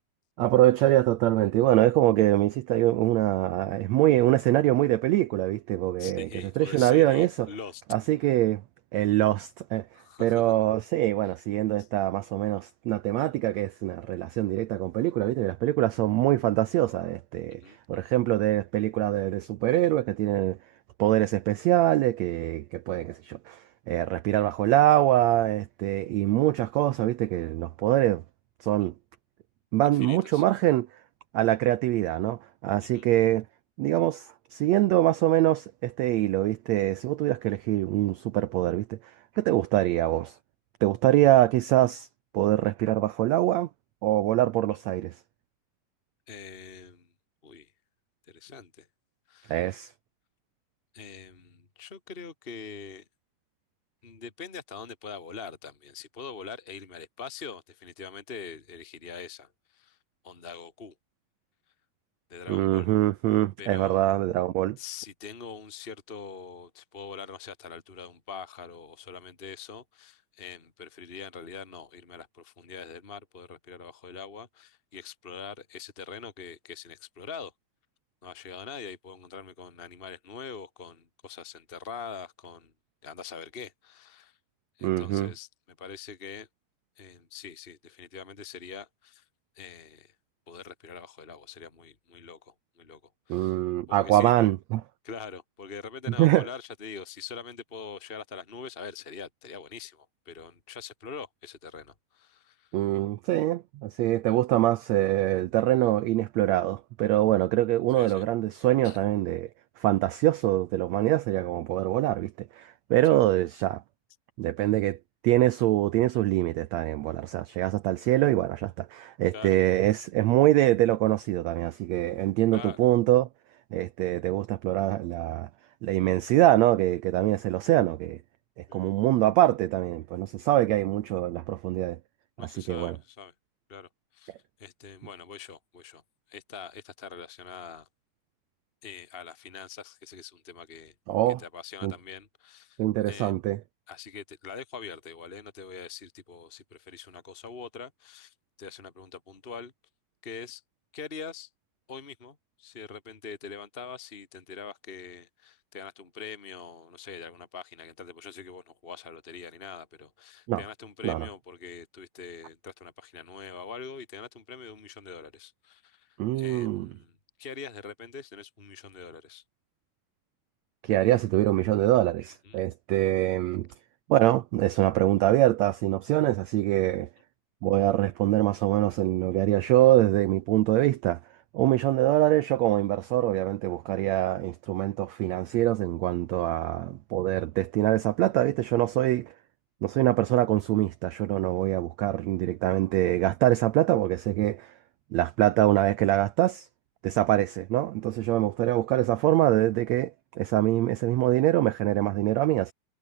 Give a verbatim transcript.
Aprovecharía totalmente. Y bueno, es como que me hiciste ahí una, es muy, un escenario muy de película, ¿viste? Porque que se Sí, estrelle puede un ser, avión y ¿eh? eso. Lost. Así que el Lost. eh. Pero sí, bueno, siguiendo esta más o menos una temática que es una relación directa con películas, ¿viste? Que las películas son muy fantasiosas. Este, Ujú. por ejemplo, de películas de, de superhéroes que tienen poderes especiales, que, que pueden, qué sé yo, eh, respirar bajo el agua, este, y muchas cosas, ¿viste? Que los poderes son van mucho Infinitos. margen a la creatividad, ¿no? Así Ujú. que, digamos, siguiendo más o menos este hilo, ¿viste? Si vos tuvieras que elegir un superpoder, ¿viste? ¿Qué te gustaría a vos? ¿Te gustaría quizás poder respirar bajo el agua o volar por los aires? Em, uy, interesante. Es, Em, yo creo que depende hasta dónde pueda volar también. Si puedo volar e irme al espacio, definitivamente elegiría esa. Onda Goku de Dragon Ball. ujú, ujú, es verdad, Pero de Dragon Ball. si tengo un cierto, si puedo volar, no sé, hasta la altura de un pájaro o solamente eso, em, preferiría en realidad no, irme a las profundidades del mar, poder respirar bajo el agua y explorar ese terreno que, que es inexplorado. No ha llegado nadie, ahí puedo encontrarme con animales nuevos, con cosas enterradas, con... anda a saber qué. Ujú. Entonces, me parece que em, sí, sí, definitivamente sería eh, poder respirar abajo del agua, sería muy, muy loco, muy loco. Mm, Porque sí, Aquaman. claro, porque de repente no, volar, ya te digo, si solamente puedo llegar hasta las nubes, a ver, sería, sería buenísimo, pero ya se exploró ese terreno. Mm, sí, así te gusta más eh, el terreno inexplorado. Pero bueno, creo que uno Sí, de los sí, grandes sueños también de fantasiosos de la humanidad sería como poder volar, ¿viste? sí. Pero eh, ya, depende que tiene su, tiene sus límites también volar. O sea, llegas hasta el cielo y bueno, ya está. Claro, Este, es, es muy de, de lo conocido también, así que entiendo tu claro. punto. Este, te gusta explorar la, la inmensidad, ¿no? Que, que también es el océano, que es como un mundo aparte también, pues no se sabe que hay mucho en las profundidades. No se Así que sabe, no bueno. se sabe, claro. Este, bueno, voy yo, voy yo. Esta, esta está relacionada eh, a las finanzas, que sé que es un tema que, que te Oh, apasiona in- también. Em, interesante. Así que te- la dejo abierta igual, ¿eh? No te voy a decir tipo si preferís una cosa u otra. Te voy a hacer una pregunta puntual, que es, ¿qué harías hoy mismo si de repente te levantabas y te enterabas que te ganaste un premio, no sé, de alguna página que entraste? Pues yo sé que vos no jugás a la lotería ni nada, pero te No, ganaste un no, no. premio porque tuviste, entraste a una página nueva o algo y te ganaste un premio de un millón de dólares. Mm, Em, ¿qué harías de repente si tenés un millón de dólares? ¿qué haría si tuviera un millón de dólares? Ujú. Este, bueno, es una pregunta abierta, sin opciones, así que voy a responder más o menos en lo que haría yo desde mi punto de vista. Un millón de dólares, yo como inversor obviamente buscaría instrumentos financieros en cuanto a poder destinar esa plata, ¿viste? Yo no soy, no soy una persona consumista, yo no, no voy a buscar directamente gastar esa plata porque sé que las plata una vez que la gastas desaparece, ¿no? Entonces yo me gustaría buscar esa forma de, de que esa, mi- ese mismo dinero me genere más dinero a mí.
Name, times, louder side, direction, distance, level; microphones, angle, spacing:
voice 1, 0.4-6.3 6.6-7.3 7.9-8.6 8.9-9.9 10.2-20.6 21.0-28.2 28.6-28.9 29.7-30.9 31.3-33.4 33.8-40.4 40.8-42.1 42.3-43.7 44.0-45.1 49.5-49.9 62.5-64.8 84.8-85.3 93.3-94.8 96.2-96.5 102.7-109.5 109.8-113.8 114.4-115.0 115.2-123.3 123.7-125.5 125.8-128.2 128.7-132.0 132.4-133.0 141.1-141.4 141.8-141.9 142.8-143.6 160.5-160.6 161.0-161.3 166.2-166.9 170.8-173.7 174.1-177.1 177.6-181.2 181.5-189.3 189.8-194.7 195.1-196.7 197.0-202.7, right 15 dB, 90° right, 1.5 m, -24 dB
voice 2, 6.0-7.8 8.2-8.3 9.9-10.5 11.8-11.9 17.6-17.8 28.8-28.9 29.8-30.4 32.9-33.1 44.7-44.8 46.3-47.1 47.4-47.7 48.3-48.9 49.3-49.7 50.9-53.1 54.0-60.0 60.2-60.9 62.3-62.9 63.6-64.0 64.8-77.5 78.2-82.7 83.0-84.4 84.8-86.5 87.0-89.2 89.5-90.1 90.5-93.0 93.3-93.6 93.9-94.3 95.0-102.8 108.0-108.2 108.8-109.0 113.1-113.2 119.3-119.6 122.5-122.8 128.7-129.0 132.4-133.3 133.7-136.0 136.3-137.9 138.8-140.9 141.4-143.4 143.9-149.7 150.2-150.6 150.9-151.5 151.9-167.1 167.4-169.4 172.4-172.6, left 6 dB, 20° left, 2.2 m, -43 dB
omnidirectional pair, 4.0 m